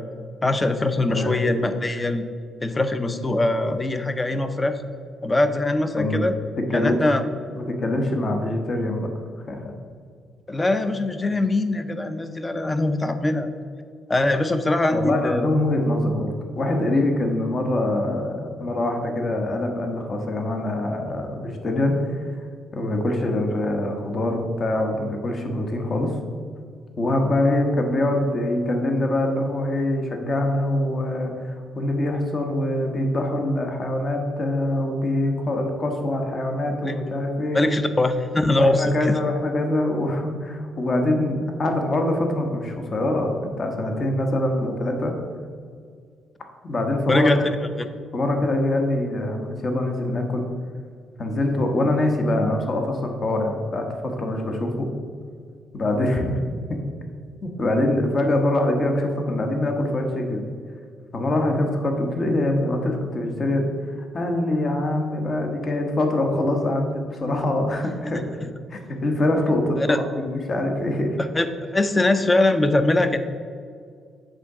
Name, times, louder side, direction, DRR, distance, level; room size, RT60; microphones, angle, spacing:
voice 1, 0.4-2.2 2.6-4.8 5.2-6.3 6.7-7.2 10.5-13.5 14.1-15.5 36.8-36.9 37.5-39.2 47.1-47.9 68.4-68.5 69.8-70.0 71.3-73.2, left 2 dB, 20° left, 9 dB, 0.6 m, -22 dB
voice 2, 7.5-9.1 9.5-9.7 14.9-22.3 22.7-26.2 27.0-37.7 38.6-45.2 46.6-47.5 48.1-50.5 51.2-54.9 55.7-56.8 57.4-60.4 61.1-68.2 68.7-71.2, left 1 dB, 40° left, 3 dB, 1.2 m, -24 dB
8.1 x 3.8 x 6.0 m, 2.1 s
cardioid pair, 90°, 0 cm